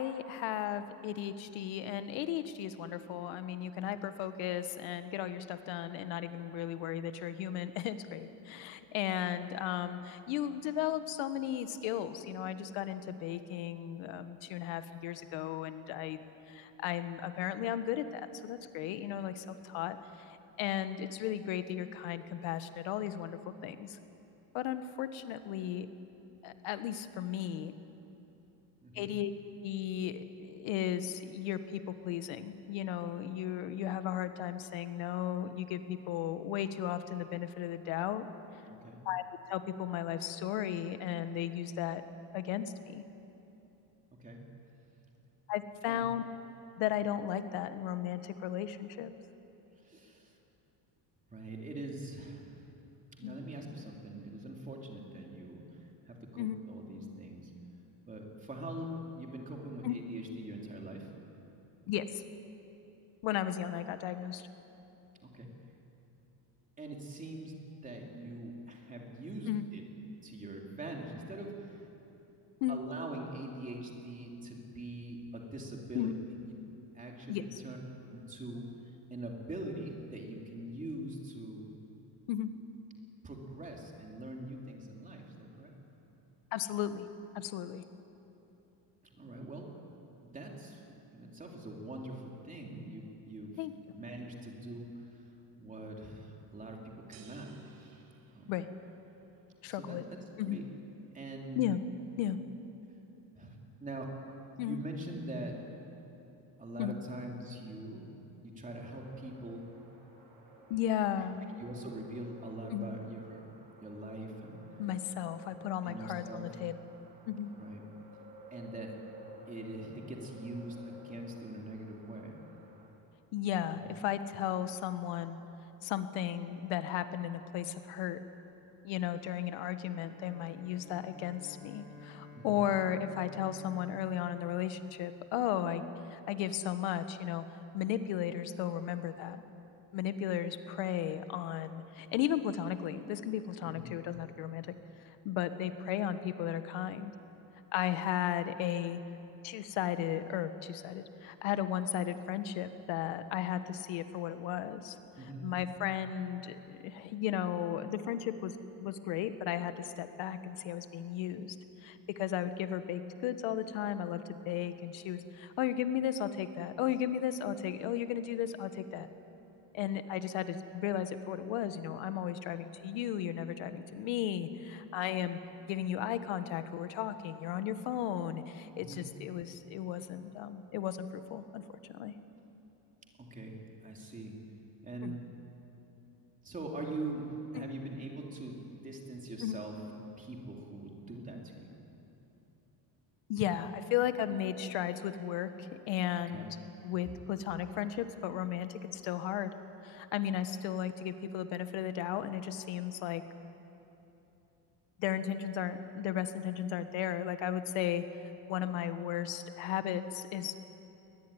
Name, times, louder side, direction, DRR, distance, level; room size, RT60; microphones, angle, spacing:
voice 1, 0.0-16.2 16.5-24.0 24.5-25.9 26.4-27.7 28.9-29.3 29.6-38.3 39.0-42.0 42.3-43.0 45.5-46.2 46.8-49.1 53.2-53.4 56.4-56.6 59.8-60.0 61.9-62.2 63.2-64.5 69.5-69.6 72.6-72.8 75.9-76.2 77.3-77.4 82.3-82.5 86.5-87.1 87.3-87.8 93.6-93.7 98.5-98.7 99.6-100.0 100.4-100.6 101.6-101.8 102.2-102.4 104.6-104.8 106.8-107.0 110.7-111.4 112.7-112.9 114.8-116.7 117.3-117.5 123.3-125.4 125.8-128.2 128.8-135.8 136.1-137.4 137.7-139.4 139.9-144.7 145.0-147.1 147.7-149.0 149.4-158.6 158.8-161.6 161.8-169.1 169.7-175.4 175.7-181.6 181.9-182.1 185.0-185.2 187.5-187.7 189.4-189.6 193.3-196.5 196.8-199.5 199.8-203.2 205.0-208.0 208.5-210.6, left 11 dB, 90° left, 11 dB, 1.4 m, -35 dB
voice 2, 28.8-29.1 38.8-39.0 44.1-44.4 45.8-46.1 49.8-50.3 51.3-52.7 53.2-57.5 58.1-61.1 65.2-65.5 66.8-67.5 67.8-69.8 70.2-71.8 72.7-76.1 76.4-76.5 76.9-77.8 78.1-78.6 79.1-81.7 83.2-85.7 89.1-89.7 90.2-90.8 91.1-93.6 93.9-94.9 95.6-97.5 97.8-98.0 98.3-98.5 99.7-100.2 100.4-100.7 101.1-101.6 103.4-103.5 103.8-104.1 104.5-105.6 106.6-108.1 108.4-109.6 111.6-113.5 113.8-114.6 115.8-116.5 117.5-117.8 118.5-118.9 119.5-122.4 123.7-123.9 132.3-132.6 143.6-143.8 155.1-155.5 178.8-179.1 183.2-183.5 183.8-184.4 184.8-185.3 186.4-189.7 190.2-191.7 196.3-196.5, right 1 dB, 15° right, 1 dB, 3.2 m, -43 dB
sound 1, 97.1-99.2, right 5 dB, 75° right, 3.4 m, -58 dB
sound 2, 108.8-122.9, left 1 dB, 45° right, 8.0 m, -55 dB
Bowed string instrument, 129.8-135.3, left 4 dB, 35° left, 6.8 m, -53 dB
21.5 x 21.0 x 9.9 m, 2.9 s
cardioid pair, 165°, 45 cm